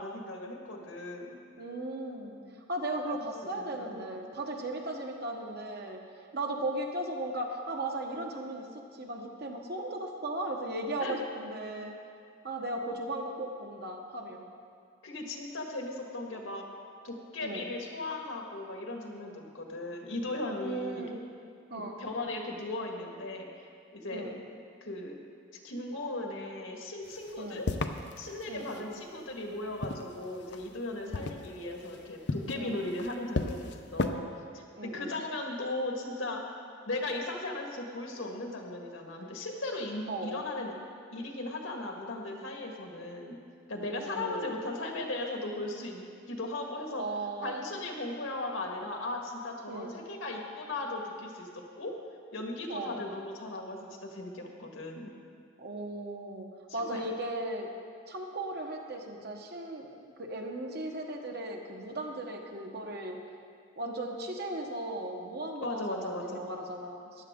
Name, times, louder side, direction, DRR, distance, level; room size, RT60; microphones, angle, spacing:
voice 1, 0.0-1.4 3.6-3.7 3.9-4.1 11.0-11.1 15.0-16.6 17.0-21.0 21.7-23.5 23.9-24.3 24.8-25.1 25.6-27.7 28.2-34.3 34.5-36.4 36.9-40.7 41.1-43.4 43.7-47.0 47.4-51.9 52.3-55.1 56.7-57.0 65.6-66.4, left 2 dB, 75° left, 1 dB, 1.7 m, -37 dB
voice 2, 1.6-2.4 2.7-6.0 6.3-11.9 12.4-14.5 17.4-17.7 20.6-21.2 21.7-22.0 24.1-24.4 27.4-27.6 28.5-28.9 31.1-31.3 32.5-32.8 34.7-35.2 40.1-40.4 43.9-44.6 47.0-47.6 49.7-49.9 52.7-53.0 55.6-57.7 58.1-59.9 60.2-63.2 63.8-67.2, right 1 dB, 50° right, 2 dB, 1.1 m, -37 dB
sound 1, 27.1-28.9 29.5-30.8 31.1-34.1, left 3 dB, 55° left, 0.6 m, -35 dB
14.5 x 11.0 x 3.7 m, 2.3 s
head